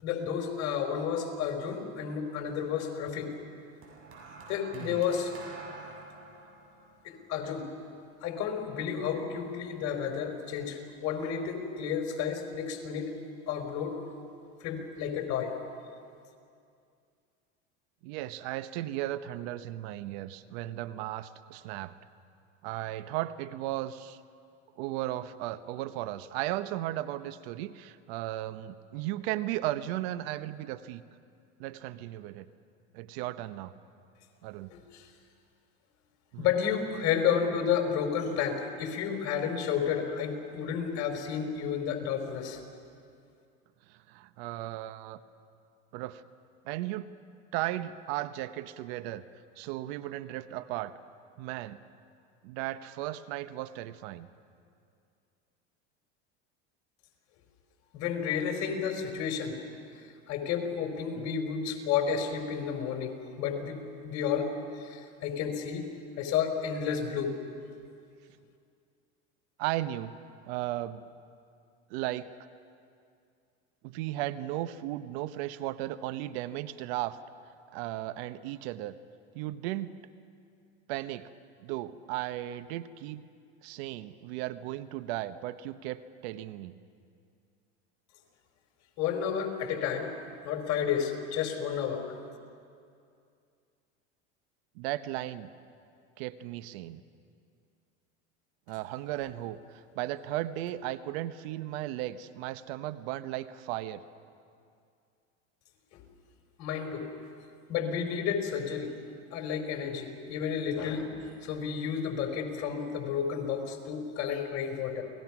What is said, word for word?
The, those uh, one was Arjun and another was Rafiq. There, there was Arjun. I can't believe how quickly the weather changed. One minute clear skies, next minute our blood flipped like a toy. Yes, I still hear the thunders in my ears when the mast snapped. I thought it was over of uh, over for us. I also heard about this story. Um, you can be Arjun and I will be Rafiq. Let's continue with it. It's your turn now, Arun. But you held on to the broken plank. If you hadn't shouted, I wouldn't have seen you in the darkness. Uh, rough. And you tied our jackets together so we wouldn't drift apart. Man, that first night was terrifying. When realizing the situation, I kept hoping we would spot a ship in the morning, but we, we all I can see, I saw endless blue. I knew, uh, like we had no food, no fresh water, only damaged raft uh, and each other. You didn't panic, though. I did keep saying we are going to die, but you kept telling me. One hour at a time, not five days, just one hour. That line kept me sane. Uh, hunger and hope. By the third day, I couldn't feel my legs. My stomach burned like fire. Mine too. But we needed surgery, unlike energy, even a little, so we used the bucket from the broken box to collect rainwater.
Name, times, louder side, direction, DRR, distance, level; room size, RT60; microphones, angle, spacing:
voice 1, 0.0-3.3 4.5-5.3 7.0-7.7 8.2-13.1 13.5-14.0 14.6-15.6 34.7-35.1 36.4-42.6 57.9-59.6 60.3-65.9 66.2-67.4 89.0-90.1 90.4-92.1 105.9-106.1 106.6-107.1 107.7-108.9 109.3-115.0, left 7 dB, 55° left, 4 dB, 4.4 m, -31 dB
sound 1, 3.8-8.3 9.2-9.4, right 3 dB, 40° right, 7.8 m, -48 dB
voice 2, 18.0-21.9 22.6-24.2 24.8-31.0 31.6-32.5 32.9-33.7 34.4-34.7 36.3-36.5 43.9-45.2 45.9-46.2 46.6-47.1 47.5-49.2 49.6-51.0 51.4-51.8 52.4-54.3 61.1-61.4 69.6-70.1 70.5-71.1 71.9-72.3 73.8-77.2 77.7-79.0 79.3-79.9 80.9-81.3 81.6-83.2 83.6-86.7 94.7-95.5 96.2-97.0 98.7-104.0, right 14 dB, 70° right, 13 dB, 1.0 m, -36 dB
29.5 x 19.5 x 6.1 m, 2.4 s
supercardioid pair, 105°, 33 cm